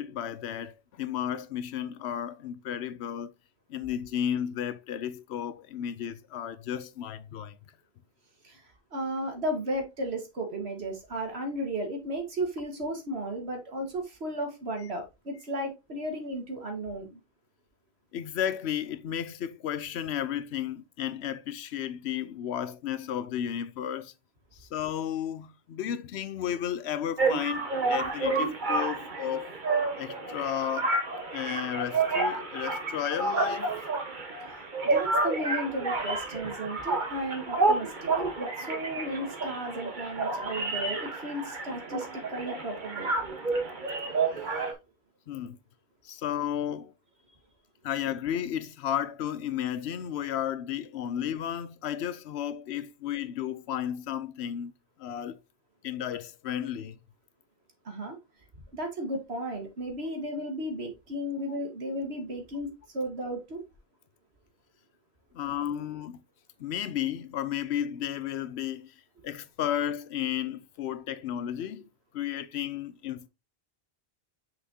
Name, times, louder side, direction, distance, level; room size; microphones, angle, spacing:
voice 1, 0.0-3.3 3.7-7.6 18.1-24.1 24.6-29.5 30.0-30.9 31.3-33.7 45.3-45.6 46.0-46.9 47.8-54.7 55.0-55.4 55.8-57.0 61.5-61.6 65.3-66.2 66.6-71.8 72.1-73.3, left 10 dB, 90° left, 0.9 m, -33 dB
voice 2, 8.9-17.2 34.8-38.1 38.4-43.3 57.9-58.2 58.7-62.7 62.9-63.6, right 1 dB, 80° right, 2.0 m, -34 dB
sound 1, 27.2-44.7, right 3 dB, 50° right, 1.4 m, -30 dB
6.0 x 5.8 x 2.8 m
omnidirectional pair, 1.1 m